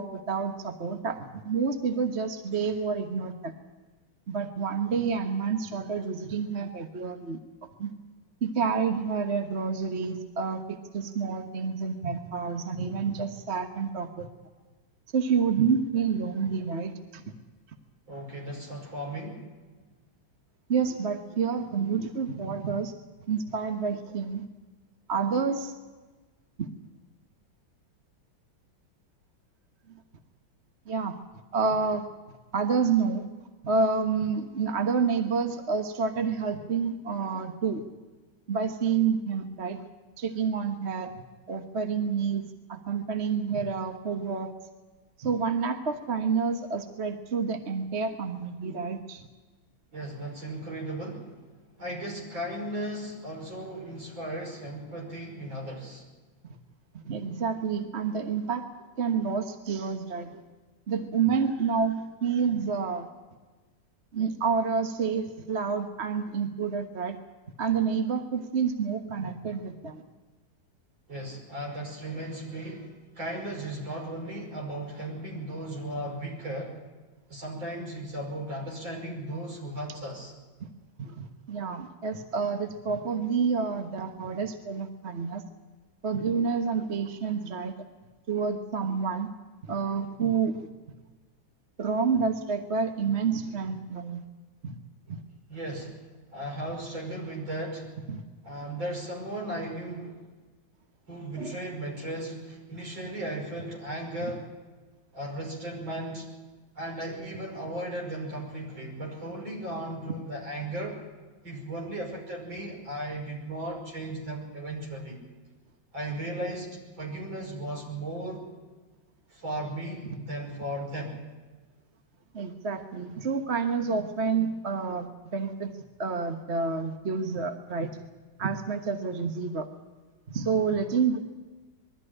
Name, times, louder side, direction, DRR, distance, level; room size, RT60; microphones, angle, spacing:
voice 1, 0.0-3.5 4.3-7.4 7.8-7.9 8.4-14.3 15.1-17.2 20.7-22.9 23.3-24.4 25.1-25.7 26.6-26.7 30.9-31.2 31.5-32.1 32.5-33.3 33.6-37.8 38.5-39.9 40.2-41.1 41.5-44.5 45.2-49.3 56.9-58.6 59.0-60.4 60.9-63.1 64.1-67.2 67.6-70.0 80.6-80.7 81.0-85.4 86.0-87.7 88.3-89.3 89.6-90.7 91.8-94.2 94.6-94.8 95.1-95.2 98.1-98.2 101.4-101.5 122.3-125.7 126.0-127.9 128.4-129.7 130.3-131.2, right 5 dB, 35° right, 6 dB, 1.3 m, -29 dB
voice 2, 18.1-19.5 49.9-51.4 51.8-56.0 71.1-76.8 77.3-80.3 95.5-98.0 98.4-100.2 101.1-104.5 105.1-106.3 106.7-111.0 111.4-115.2 115.9-118.5 119.3-121.2, right 1 dB, 65° right, 0 dB, 6.5 m, -36 dB
21.5 x 14.0 x 10.0 m, 1.3 s
omnidirectional pair, 2.2 m